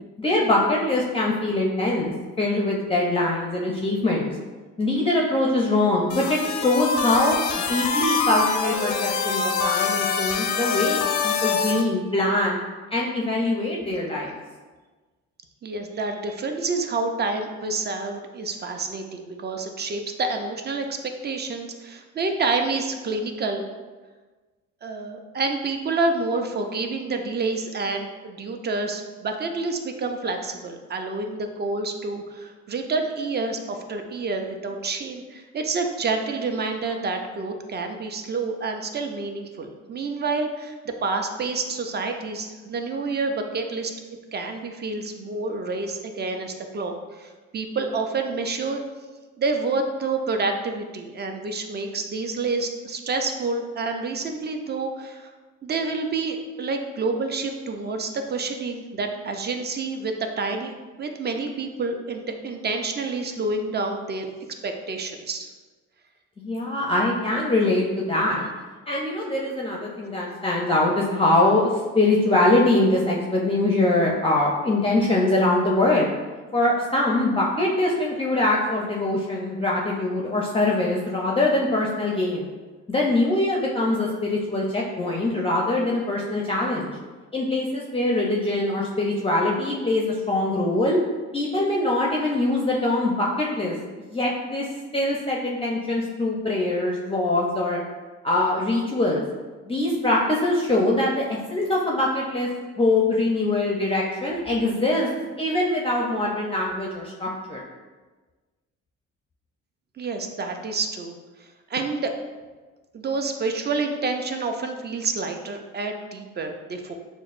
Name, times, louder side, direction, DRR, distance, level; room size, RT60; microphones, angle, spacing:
voice 1, 0.2-4.3 4.8-12.6 12.9-14.3 66.4-68.4 68.9-71.7 71.9-76.1 76.5-82.5 82.9-86.9 87.3-91.0 91.3-93.7 94.1-94.7 94.9-97.8 98.2-99.2 99.7-102.5 102.8-105.1 105.4-107.6, left 2 dB, 20° left, -2 dB, 0.5 m, -23 dB
sound 1, 6.1-11.8, left 5 dB, 85° left, 0.5 m, -25 dB
voice 2, 15.6-20.9 21.2-23.6 24.8-43.9 44.3-48.8 49.4-55.3 55.6-65.5 110.0-111.2 111.7-112.1 112.9-116.9, right 3 dB, 35° right, 4 dB, 0.5 m, -28 dB
6.1 x 2.1 x 2.5 m, 1.3 s
cardioid pair, 90°, 30 cm